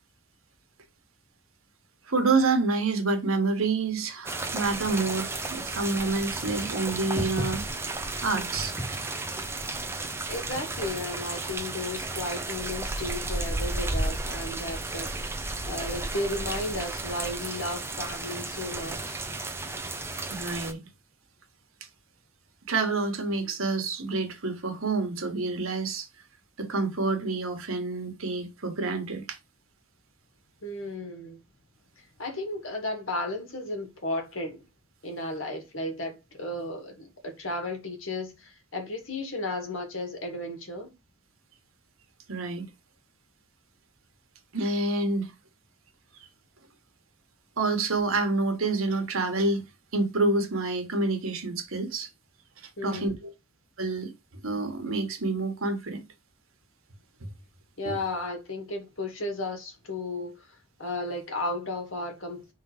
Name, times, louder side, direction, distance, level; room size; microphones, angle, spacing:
voice 1, 2.1-7.6 8.2-8.7 20.3-20.9 22.7-26.1 26.6-29.4 42.3-42.6 44.5-45.3 47.6-49.6 49.9-52.1 52.8-53.3 53.8-54.1 54.4-56.0 57.2-57.3 57.8-58.0, right 3 dB, 80° right, 1.5 m, -28 dB
sound 1, 4.2-20.7, right 2 dB, 10° right, 0.7 m, -33 dB
voice 2, 10.3-15.3 15.6-19.2 30.6-31.4 32.0-34.6 35.0-40.9 52.8-53.2 57.8-60.5 60.8-62.5, left 2 dB, 70° left, 1.9 m, -34 dB
5.0 x 3.8 x 5.0 m
head